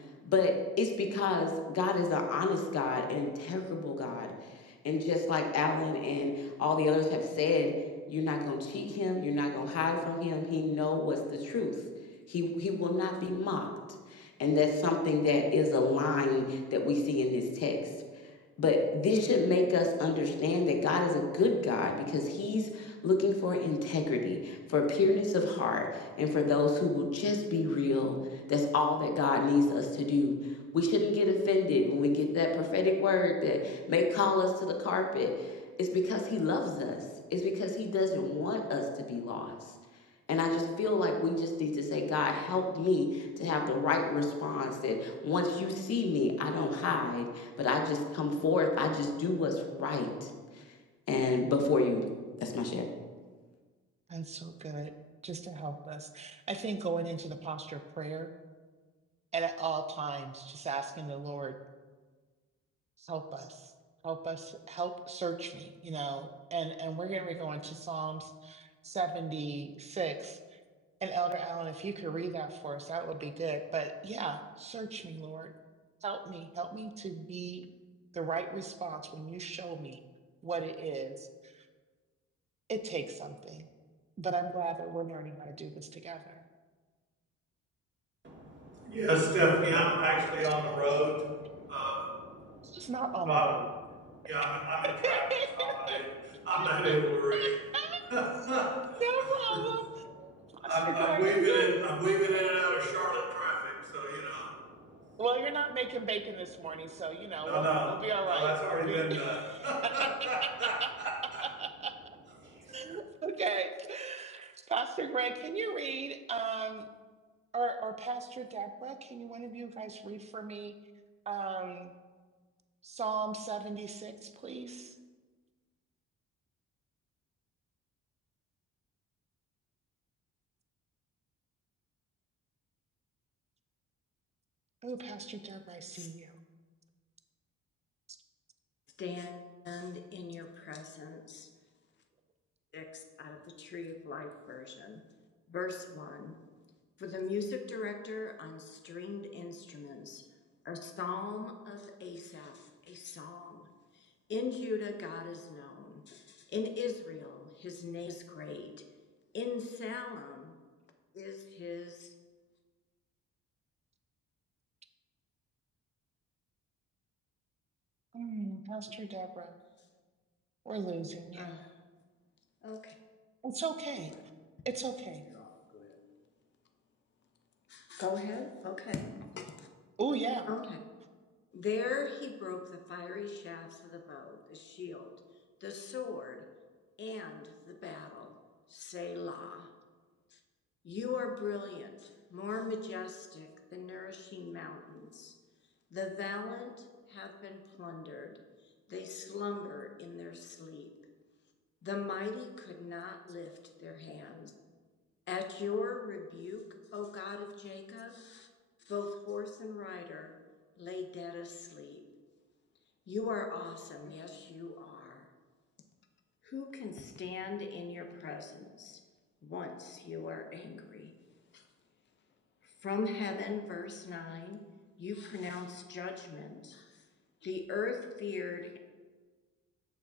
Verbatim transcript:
But it's because God is an honest God, an integrable God. And just like Alan and all the others have said, you're not going to cheat him. You're not going to hide from him. He knows what's the truth. He, he will not be mocked. And that's something that is a line that we see in this text. But this should make us understand that God is a good God because he's looking for integrity, for pureness of heart, and for those who will just be real. That's all that God needs us to do. We shouldn't get offended when we get that prophetic word that may call us to the carpet. It's because he loves us. It's because he doesn't want us to be lost. And I just feel like we just need to say, God, help me to have the right response, that once you see me, I don't hide, but I just come forth. I just do what's right. And before you, that's my share. That's so good. Just to help us. I think going into the posture of prayer, and at all times, just asking the Lord, help us, help us, help search me, you know, and, and we're going to go into Psalms seventy-six. And Elder Allen, if you could read that for us, that would be good. But yeah, search me, Lord. Help me. Help me to be the right response when you show me what it is. It takes something. But I'm glad that we're learning how to do this together. Yes, Stephanie, I'm actually on the road. Um, it's not on the road. Yeah, I'm, I'm in traffic, so I'm not able to read. No problem. I'm, I'm, weaving in, I'm weaving in and out of Charlotte traffic, so you know. Well, you're not making bacon this morning, so you know, no, we'll, no, we'll be all right. No, that's already been done. Okay. Pastor Greg, can you read, um, or, or Pastor Deborah, can you, one of you guys read for me um, Psalm seventy-six, please? Oh, Pastor Deborah, I see you. Stand in your presence. Six out of the Tree of Life version. Verse one. For the music director on stringed instruments, a psalm of Asaph, a song. In Judah, God is known. In Israel, his name is great. In Salem is his Mm, Pastor Deborah, we're losing you. Uh, okay. It's okay. It's okay. Go ahead. Okay. Oh, yeah. Okay. There he broke the fiery shafts of the bow, the shield, the sword, and the battle. Selah. You are brilliant, more majestic than nourishing mountains. The valiant have been plundered. They slumber in their sleep. The mighty could not lift their hands. At your rebuke, O God of Jacob, both horse and rider lay dead asleep. You are awesome, yes, you are. Who can stand in your presence once you are angry? From heaven, verse nine, you pronounce judgment. The earth feared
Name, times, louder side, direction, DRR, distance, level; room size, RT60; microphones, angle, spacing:
voice 1, 0.2-4.3 4.8-7.7 8.1-11.7 12.3-13.7 14.1-17.8 18.6-37.1 37.3-39.5 40.3-50.6 51.1-52.0 52.4-52.9, left 3 dB, 55° left, 4 dB, 1.0 m, -29 dB
voice 2, 54.1-54.9 55.2-58.3 59.3-61.5 63.0-63.7 64.0-70.6 71.0-75.5 76.0-77.7 78.1-80.0 80.4-81.7 82.7-83.7 84.2-86.4 92.6-93.7 94.8-96.0 96.5-97.0 97.3-98.0 99.0-100.3 100.6-101.7 105.2-110.1 110.4-110.9 111.4-111.9 112.7-116.9 117.5-120.7 121.3-121.9 122.8-124.9 134.8-136.3 168.1-169.5 170.7-171.6 173.4-174.1 174.7-175.2 180.0-180.5, right 4 dB, 20° right, 10 dB, 0.5 m, -36 dB
voice 3, 88.2-92.9 93.3-93.4 94.1-95.2 95.6-96.0 96.5-97.6 98.1-99.0 100.3-105.2 107.4-107.9 108.3-109.4 109.6-110.7 111.0-111.4 112.4-112.8, right 2 dB, 40° right, -3 dB, 2.2 m, -31 dB
voice 4, 139.0-139.3 139.6-141.5 142.7-145.0 145.5-146.3 147.0-150.2 150.6-153.7 153.9-158.7 159.3-160.5 161.1-162.1 171.4-171.7 172.6-172.9 174.1-174.2 175.3-176.0 177.7-179.7 180.5-180.8 181.5-185.1 185.6-186.4 187.0-188.3 188.7-189.7 190.3-190.4 190.8-195.4 195.9-198.4 198.6-200.9 201.8-204.5 205.3-206.7 206.9-208.5 208.8-210.3 210.8-212.0 213.1-215.3 216.4-219.0 219.4-221.1 221.5-221.7 222.6-224.6 225.0-227.0 227.4-228.8, left 5 dB, 35° left, 5 dB, 0.7 m, -40 dB
8.2 x 6.6 x 2.7 m, 1.4 s
cardioid pair, 90°, 30 cm